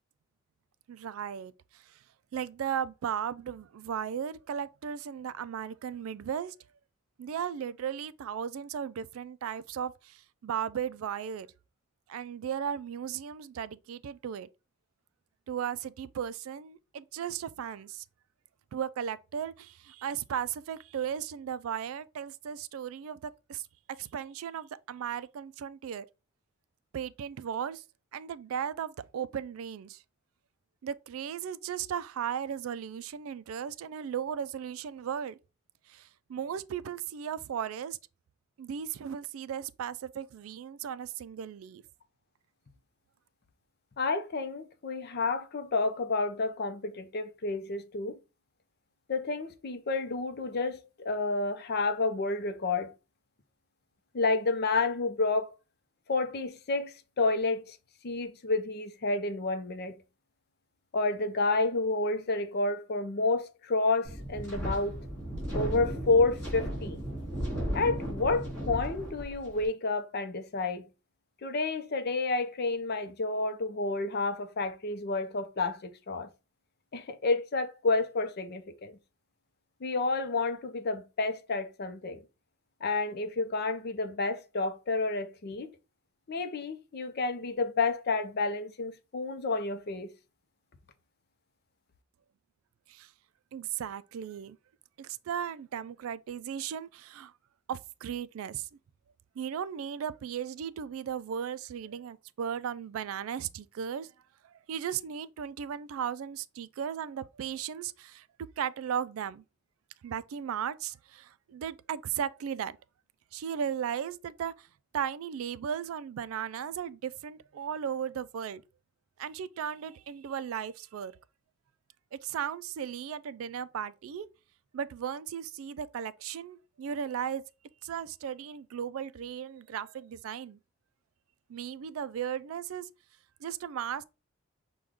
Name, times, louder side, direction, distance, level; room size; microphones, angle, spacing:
voice 1, 0.9-2.0 2.3-6.6 7.2-11.5 12.1-14.5 15.5-18.0 18.7-23.7 24.0-26.1 26.9-27.8 28.1-30.0 30.8-35.4 35.9-38.0 38.6-41.8 92.9-93.1 93.5-94.6 95.0-97.3 97.7-98.7 99.4-104.1 104.4-108.3 108.6-109.4 110.0-112.8 113.3-114.7 114.9-118.6 119.2-121.1 122.1-124.3 124.7-127.4 127.8-130.6 131.5-132.9 133.4-134.0, right 8 dB, 75° right, 0.3 m, -36 dB
voice 2, 44.0-48.2 49.1-52.9 54.1-55.5 56.1-57.8 58.0-59.9 60.9-65.0 65.5-67.0 67.7-70.8 71.4-76.3 76.9-79.0 79.8-82.2 82.8-85.7 86.3-90.1, left 3 dB, 50° left, 0.6 m, -30 dB
Wind, 64.0-69.7, equal, 5° left, 2.8 m, -35 dB
6.2 x 2.3 x 3.5 m
head